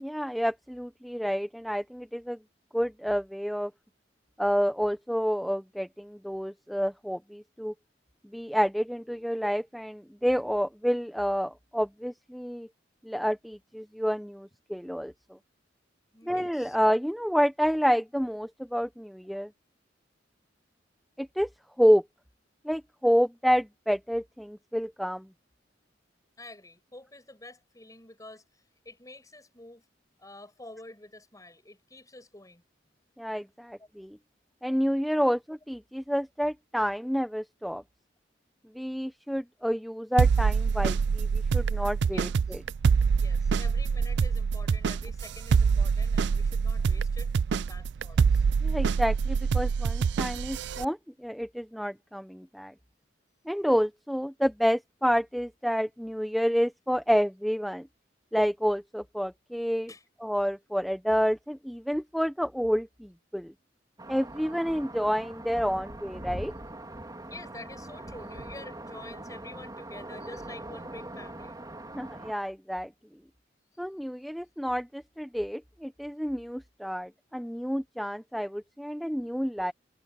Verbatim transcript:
Yeah, you're absolutely right. And I think it is a good uh, way of uh, also uh, getting those uh, hobbies to be added into your life, and they o- will uh, obviously l- uh, teaches you a new skill also. Well, Yes. uh, you know what I like the most about New Year? It is hope. Like hope that better things will come. I agree. Hope is the best feeling because it makes us move uh, forward with a smile. It keeps us going. Yeah, exactly. And New Year also teaches us that time never stops. We should uh, use our time wisely. We should not waste it. Yes, every minute is important, every second is important, and we should not waste it on bad thoughts. Yeah, exactly. Because once time is gone, yeah, it is not coming back. And also, the best part is that New Year is for everyone, like also for kids or for adults, and even for the old people. Everyone enjoy in their own way, right? Yes, that is so true. New Year joins everyone together just like one big family. Yeah, exactly. So, New Year is not just a date, it is a new start, a new chance, I would say, and a new life.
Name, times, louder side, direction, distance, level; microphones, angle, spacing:
voice 1, 0.0-2.4 2.7-3.7 4.4-7.7 8.3-12.7 13.0-15.1 16.3-19.5 21.2-21.5 21.8-22.0 22.6-25.3 33.2-34.2 34.6-37.8 38.7-42.6 48.6-52.7 53.5-57.9 58.3-59.9 60.2-63.5 64.1-66.5 71.9-72.9 73.8-79.7, equal, ahead, 0.9 m, -29 dB
voice 2, 16.1-16.8 26.4-29.8 30.2-32.6 33.8-33.9 41.6-41.8 42.1-42.6 43.1-48.5 59.9-60.1 67.2-71.6, left 2 dB, 20° left, 7.5 m, -48 dB
sound 1, 40.2-50.8, right 5 dB, 65° right, 0.4 m, -25 dB
sound 2, 64.0-72.3, right 1 dB, 20° right, 3.2 m, -42 dB
head